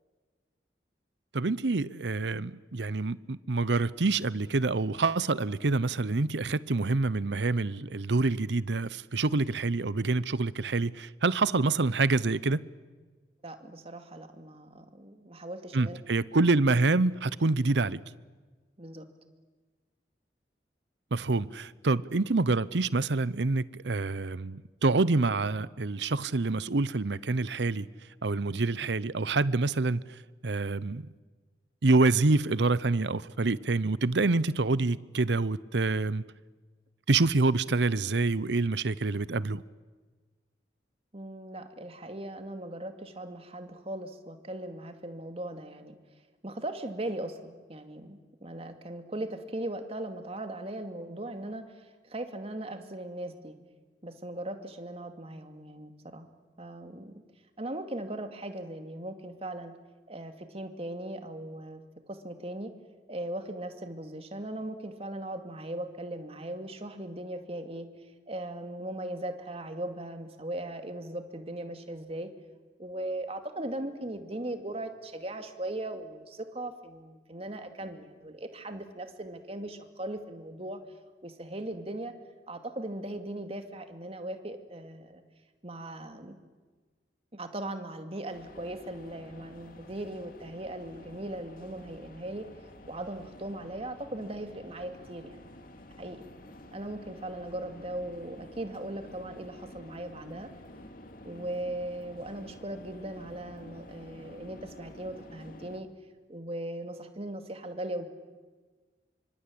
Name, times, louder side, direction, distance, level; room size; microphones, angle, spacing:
voice 1, 1.3-12.6 15.7-18.0 21.1-27.9 28.2-30.0 30.4-31.0 31.8-36.2 37.1-39.6, right 3 dB, 75° right, 0.8 m, -27 dB
voice 2, 13.4-16.0 18.8-19.1 41.1-46.0 46.4-53.6 54.0-56.3 56.6-57.2 57.6-59.7 60.1-61.8 62.1-62.7 63.1-72.3 72.8-80.8 81.2-82.1 82.5-85.2 85.6-86.4 87.3-92.5 92.9-95.4 96.0-96.3 96.7-100.5 101.2-105.9 106.3-108.1, right 1 dB, 35° right, 2.3 m, -38 dB
sound 1, 88.3-105.8, left 1 dB, 50° left, 2.4 m, -50 dB
26.5 x 25.0 x 8.6 m
head